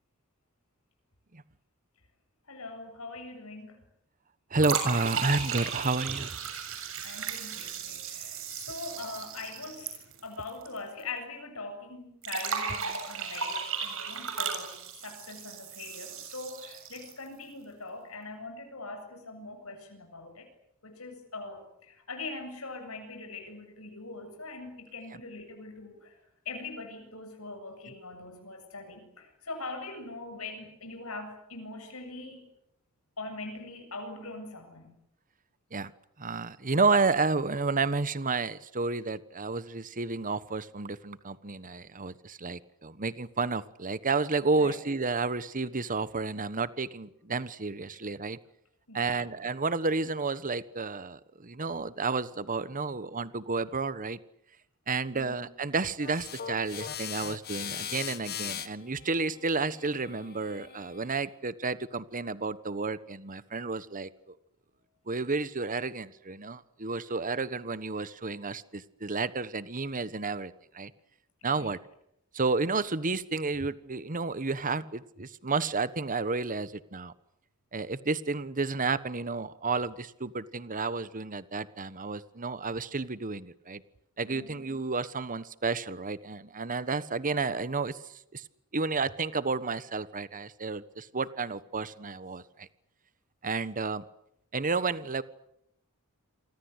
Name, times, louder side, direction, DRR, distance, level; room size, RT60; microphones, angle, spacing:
voice 1, 2.4-3.8 7.0-20.5 20.8-32.5 33.2-34.9 44.6-44.8 48.9-49.3 55.1-55.4 71.5-71.7 84.3-84.7, left 3 dB, 75° left, 5 dB, 7.6 m, -42 dB
voice 2, 4.5-6.4 35.7-35.9 36.2-48.4 48.9-54.2 54.9-64.1 65.1-70.9 71.4-71.8 72.3-77.1 77.7-83.8 84.2-88.0 88.3-88.4 88.7-92.7 93.4-94.0 94.5-95.2, right 3 dB, 40° right, 15 dB, 1.3 m, -31 dB
sound 1, 4.6-10.8 11.0-11.1 12.2-17.3, right 6 dB, 65° right, 7.1 m, -35 dB
sound 2, 56.0-61.2, left 9 dB, 45° left, 1.8 m, -40 dB
28.0 x 24.0 x 8.2 m, 0.78 s
head